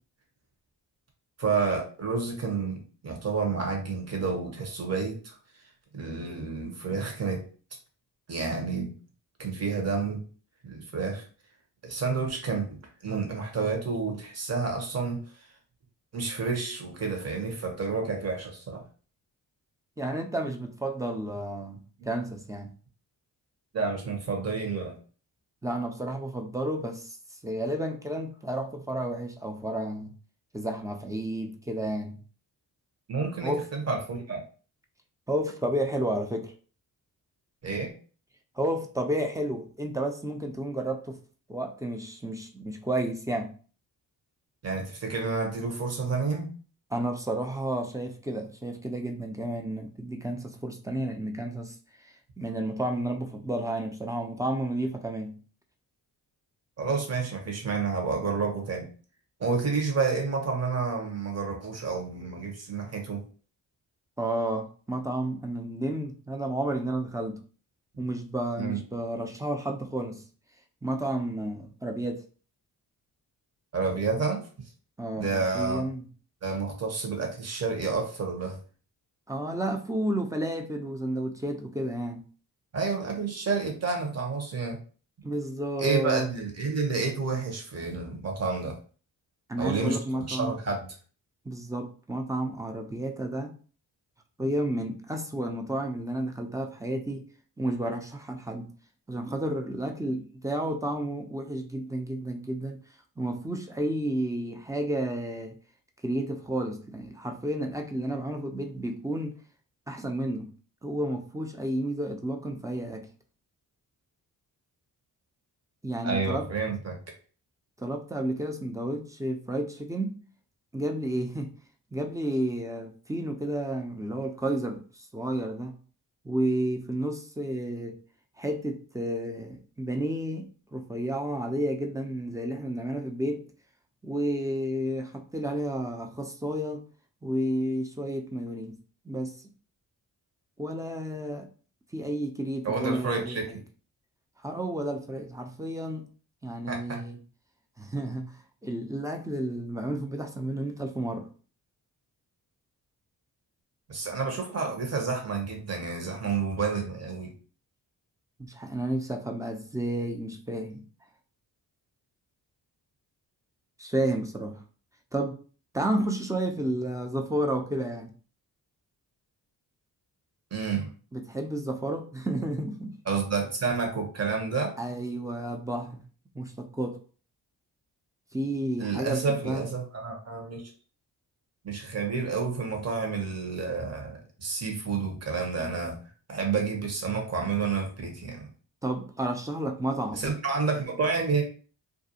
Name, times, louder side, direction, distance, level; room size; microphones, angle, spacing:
voice 1, 1.4-5.4 5.9-7.4 8.3-9.0 9.4-10.2 10.6-11.2 11.8-15.2 16.1-18.8 23.7-24.9 33.1-34.4 37.6-37.9 44.6-46.5 56.8-58.9 59.4-63.2 68.6-68.8 73.7-74.5 75.2-75.8 76.4-78.6 82.7-84.8 85.8-88.8 89.6-90.0 90.3-90.9 116.0-117.0 142.6-143.6 146.7-147.0 153.9-157.3 170.5-170.9 173.1-174.7 178.8-180.7 181.6-186.0 186.3-188.5 190.1-191.4, right 4 dB, 35° right, 1.0 m, -30 dB
voice 2, 20.0-22.7 25.6-27.2 27.4-30.1 30.5-32.2 33.4-33.7 35.3-36.5 38.6-41.2 41.5-43.5 46.9-51.8 52.4-55.4 64.2-67.4 68.0-70.2 70.8-72.2 75.0-76.1 79.3-82.2 85.2-86.3 89.5-90.6 91.5-93.6 94.4-97.2 97.6-98.7 99.1-102.8 103.2-105.5 106.0-109.3 109.9-110.5 110.8-113.1 115.8-116.5 117.8-120.1 120.7-121.5 121.9-125.7 126.2-128.0 128.4-133.4 134.0-136.8 137.2-138.8 139.0-139.4 140.6-141.5 141.9-143.6 144.4-146.1 146.4-147.2 147.8-148.3 148.6-151.3 158.4-160.8 163.8-164.6 165.1-165.4 165.7-168.1 171.1-172.9 174.8-176.0 176.3-177.0 178.3-179.7 188.8-190.2, right 1 dB, 5° right, 0.6 m, -31 dB
2.5 x 2.3 x 2.8 m
supercardioid pair, 45°, 44 cm